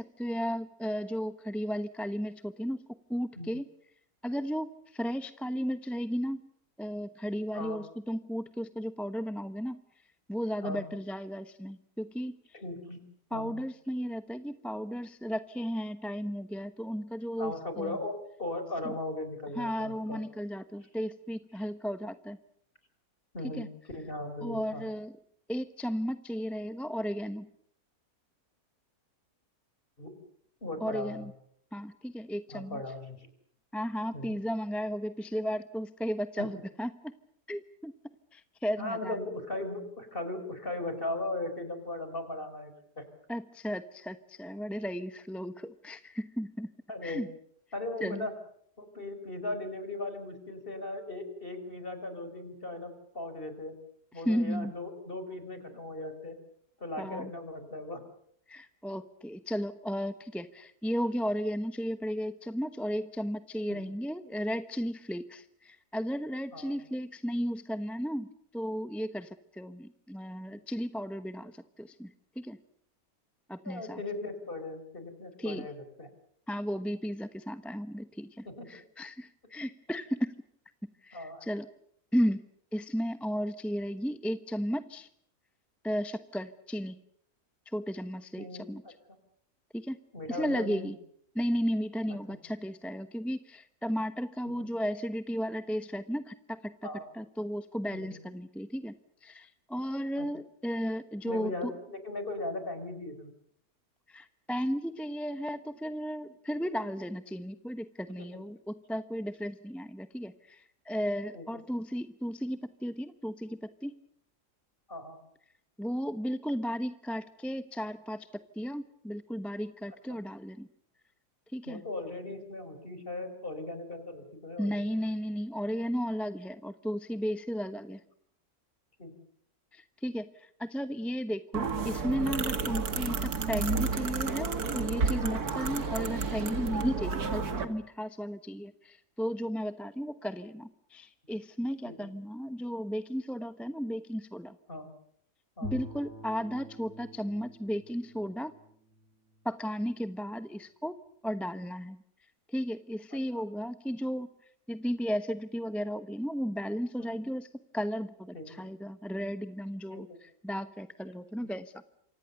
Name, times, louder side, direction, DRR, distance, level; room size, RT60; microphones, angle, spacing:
voice 1, 0.0-2.8 3.1-3.6 4.2-6.4 6.8-9.8 10.3-12.6 13.3-18.0 18.8-18.9 19.6-22.4 23.5-23.7 24.4-25.1 25.5-27.5 30.8-31.3 31.7-32.8 33.7-36.9 37.5-37.9 38.3-39.2 43.3-46.7 47.0-47.3 48.0-48.3 54.2-54.7 57.0-57.3 58.5-72.6 73.5-74.0 75.4-75.7 76.5-80.3 81.0-81.7 82.1-85.1 85.8-87.0 87.7-88.8 89.7-90.0 90.3-91.0 91.3-96.7 97.1-98.9 99.2-101.7 104.1-114.0 115.8-118.3 118.5-120.7 121.5-121.8 124.6-128.0 129.7-144.5 145.6-148.5 149.4-152.0 152.5-154.3 154.7-161.8, equal, ahead, 11 dB, 0.8 m, -34 dB
voice 2, 12.5-13.0 13.3-13.5 17.4-18.1 18.4-20.2 23.3-24.9 30.0-30.1 30.6-31.3 32.5-33.3 34.1-34.3 36.4-36.5 38.8-43.0 46.9-47.2 47.7-48.3 48.8-53.8 54.1-56.4 56.8-58.0 63.7-63.9 66.5-66.8 73.6-76.1 78.4-78.7 81.1-81.4 88.4-88.9 90.1-90.9 92.1-92.4 94.5-94.7 96.8-97.1 97.9-98.2 100.2-100.3 101.2-103.3 108.3-108.4 111.3-111.5 114.9-115.2 120.1-120.2 121.7-124.9 129.0-129.2 141.8-142.1 144.7-144.9 145.6-145.7 153.1-153.4 157.0-157.2 158.3-158.5 159.9-160.2 161.4-161.5, left 2 dB, 35° left, 9 dB, 4.7 m, -38 dB
sound 1, 131.5-137.6, right 4 dB, 80° right, 2.4 m, -31 dB
Bowed string instrument, 145.6-149.9, left 2 dB, 55° left, 4.2 m, -47 dB
28.0 x 25.0 x 6.8 m, 0.68 s
omnidirectional pair, 1.6 m